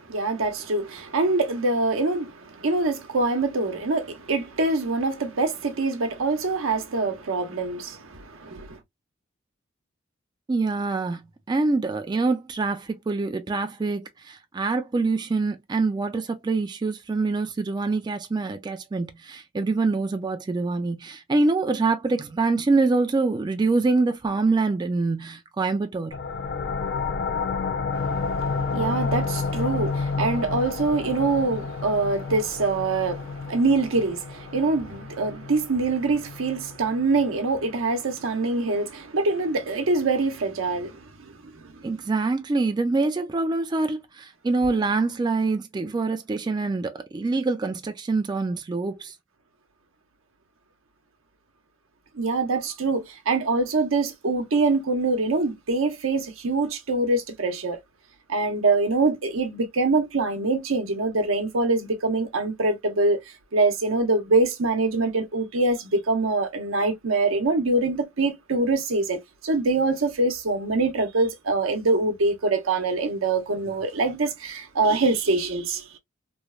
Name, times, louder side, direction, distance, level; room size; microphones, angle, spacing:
voice 1, 0.1-8.8 28.0-41.5 52.1-57.8 58.3-63.2 63.5-75.9, right 3 dB, 85° right, 0.7 m, -24 dB
voice 2, 10.5-11.2 11.5-26.1 41.8-49.1, right 3 dB, 20° right, 0.3 m, -25 dB
sound 1, 26.1-37.5, left 4 dB, 55° left, 0.4 m, -30 dB
3.0 x 2.1 x 2.2 m
head